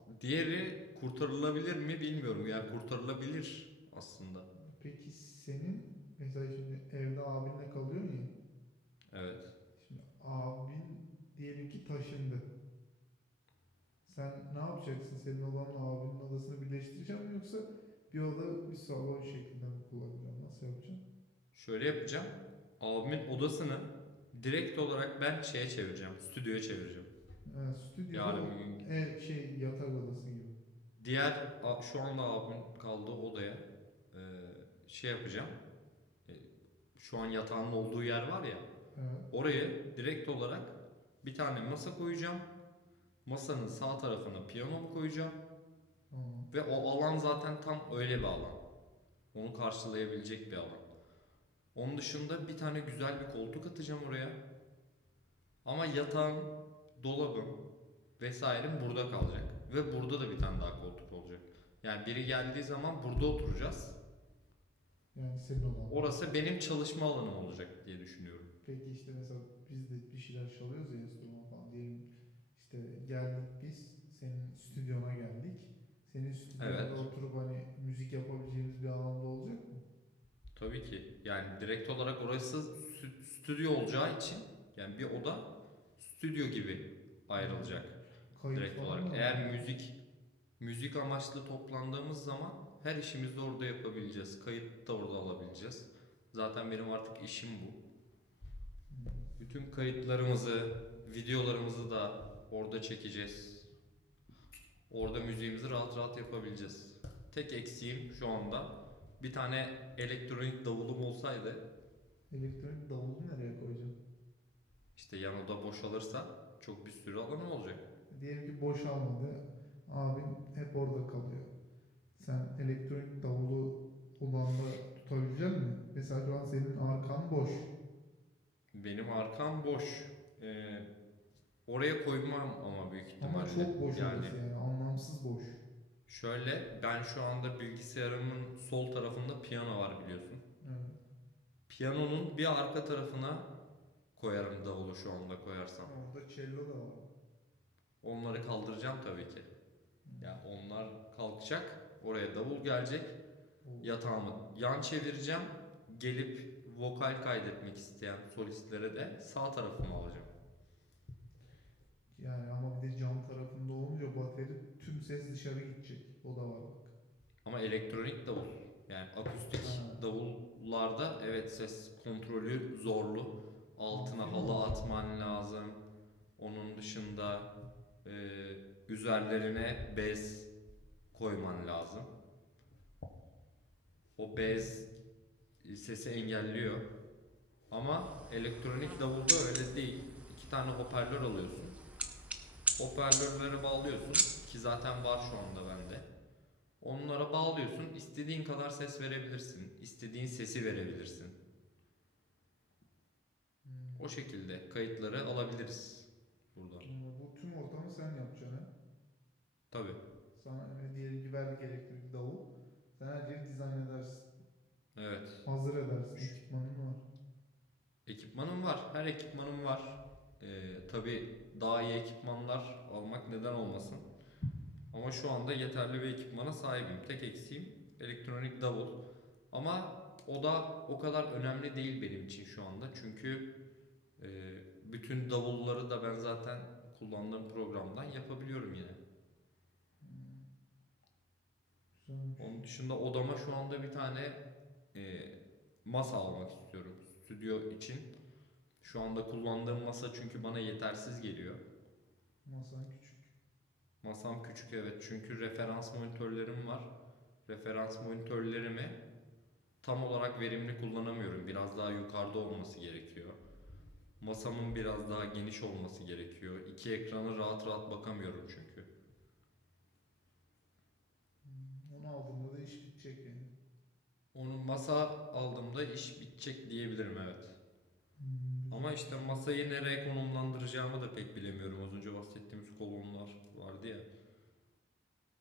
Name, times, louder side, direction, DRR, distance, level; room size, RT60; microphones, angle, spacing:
voice 1, 0.1-3.7 3.9-4.4 9.1-9.4 21.6-22.4 22.8-23.9 24.3-27.0 28.1-28.8 31.0-33.6 34.1-34.6 34.9-35.5 36.3-36.4 37.0-38.6 39.3-40.7 41.2-42.4 43.3-45.4 46.5-48.6 49.3-50.8 51.8-54.4 55.6-56.5 57.0-57.6 58.2-61.4 61.8-63.9 65.9-68.4 76.6-76.9 80.6-84.5 84.8-85.5 86.2-86.8 87.3-87.9 88.5-89.9 90.6-95.8 96.3-97.7 99.4-100.8 101.1-103.6 104.9-108.7 109.2-111.6 115.1-116.3 116.6-117.8 128.7-130.1 130.4-130.9 131.7-133.6 134.0-134.3 136.1-140.4 141.7-143.4 144.2-145.9 148.0-149.4 150.2-151.7 152.0-153.1 153.8-155.5 155.9-160.3 167.5-168.6 168.9-173.4 173.8-175.8 176.4-177.5 178.0-178.6 178.9-180.4 181.1-182.1 184.2-184.8 185.6-186.8 187.7-190.1 190.4-191.7 192.8-196.0 196.8-201.3 204.0-206.0 206.6-206.8 209.7-210.0 215.0-215.4 218.1-219.9 220.4-224.0 224.9-228.9 229.5-230.0 230.3-233.5 234.2-236.6 237.0-238.9 242.4-244.4 244.9-245.3 245.9-246.5 246.7-246.9 247.3-248.0 248.8-251.6 254.0-256.9 257.5-258.9 259.8-263.4 264.2-268.9 274.3-277.5 278.7-284.0, left 2 dB, 85° left, 5 dB, 1.2 m, -39 dB
voice 2, 4.5-5.8 6.2-8.3 9.8-11.0 11.3-12.4 14.1-17.8 18.1-21.0 27.4-28.5 28.8-30.5 38.9-39.2 46.1-46.5 65.1-66.1 68.6-72.2 72.7-75.7 76.1-79.8 87.4-89.6 98.9-99.3 112.3-113.9 118.1-119.4 119.9-121.5 122.2-123.7 124.1-127.7 133.2-135.6 140.6-141.0 145.8-147.1 150.0-150.4 153.6-154.0 161.4-161.7 162.1-166.7 169.6-169.9 173.9-174.8 184.4-184.7 203.6-204.3 206.8-208.7 210.4-212.4 213.0-214.2 215.5-217.0 224.4-224.5 240.0-240.4 242.0-242.5 252.4-253.1 271.4-273.5 278.2-279.2, equal, 60° left, 0 dB, 1.3 m, -41 dB
sound 1, 188.0-196.0, right 2 dB, 10° right, 0.7 m, -39 dB
18.0 x 8.6 x 4.4 m, 1.2 s
head